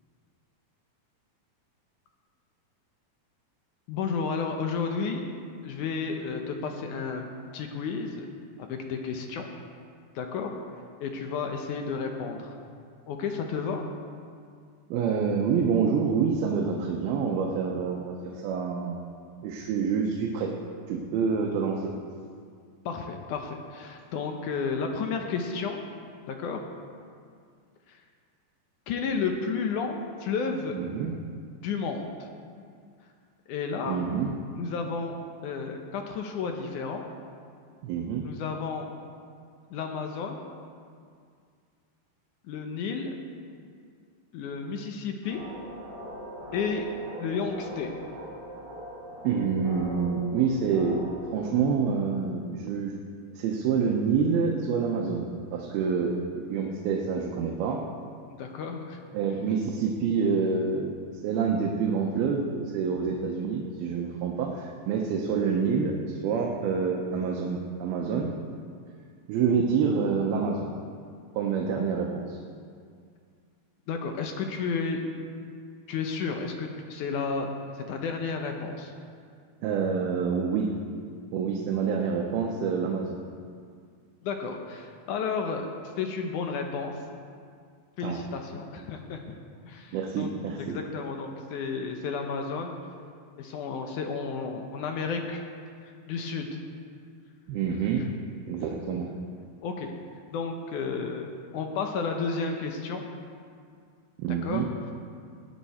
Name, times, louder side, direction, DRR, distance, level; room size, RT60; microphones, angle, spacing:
voice 1, 3.9-5.2 5.6-8.3 8.6-9.5 10.2-10.5 11.0-12.6 13.1-13.8 22.9-25.9 26.3-26.6 27.9-28.0 28.9-30.8 31.6-32.3 33.5-34.0 34.5-35.2 35.4-37.0 38.2-38.9 39.7-40.4 42.4-43.1 44.3-45.4 46.5-46.9 47.2-47.9 58.4-59.0 73.9-75.0 75.9-77.5 77.7-78.9 84.2-85.7 86.0-87.0 88.0-89.4 89.6-90.3 90.6-92.7 93.4-95.4 95.8-96.6 99.6-99.9 100.3-103.1 104.4-104.6, left 5 dB, 70° left, 3 dB, 2.0 m, -32 dB
voice 2, 14.9-19.1 19.4-20.5 20.9-21.9 30.7-31.1 33.9-34.3 37.8-38.3 49.2-53.0 53.4-55.2 55.5-57.8 59.1-68.3 69.3-70.7 71.4-72.4 79.6-81.0 81.3-83.2 88.0-88.2 89.9-90.8 97.5-98.1 98.4-99.1 104.2-104.7, right 6 dB, 80° right, 0 dB, 2.8 m, -27 dB
sound 1, 45.2-51.8, equal, 35° right, 4.9 m, -41 dB
19.0 x 9.3 x 4.3 m, 2.2 s
omnidirectional pair, 4.4 m